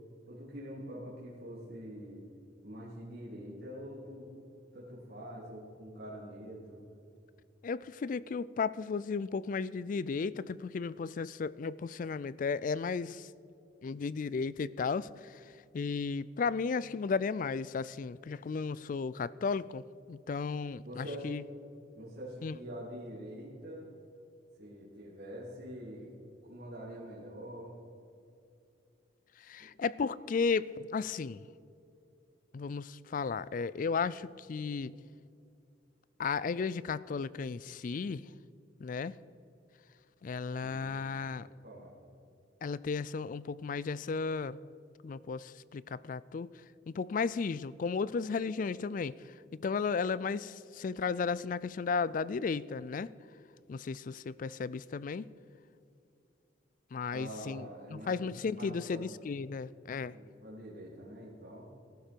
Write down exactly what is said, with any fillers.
Eu tô querendo um papo que fosse mais de direita, eu tanto faz, eu com cara neto. Eu preferia que o papo fosse um pouco mais de direita, até porque meu posiciona- meu posicionamento é, é mais de direita e tal. E pra mim acho que mudaria mais, assim, já como eu não sou católico, então Você acho acha, que você acha que hum, a direita, se tivesse, comandaria melhor? é porque, assim, vamos falar, é, eu acho que a, a Igreja Católica em si, né, ela Pode falar. ela tem essa, um pouco mais dessa, como eu posso explicar para tu, um pouco mais rígido, como outras religiões também. Então ela, ela é mais centralizada assim na questão da, da direita, né? Não sei se você percebe isso também, mas sim, Ah, é não faz muito mais, mais sentido ser de para esquerda. É. mais para direita, né? E tal.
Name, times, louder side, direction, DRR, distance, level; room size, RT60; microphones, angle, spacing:
voice 1, 0.3-2.2 2.6-4.3 4.7-6.8 20.8-21.3 21.9-23.9 24.6-26.1 26.4-27.8 29.6-29.7 40.6-41.1 41.4-41.9 57.1-59.1 60.1-61.6, equal, 55° right, -7 dB, 3.3 m, -45 dB
voice 2, 7.6-13.3 13.8-21.4 22.4-22.6 29.4-31.4 32.5-34.9 36.2-38.3 38.8-39.2 40.2-41.5 42.6-44.6 45.0-46.5 46.9-53.1 53.7-55.3 56.9-60.2, left 5 dB, 45° left, 19 dB, 0.3 m, -34 dB
18.5 x 11.5 x 4.6 m, 2.6 s
head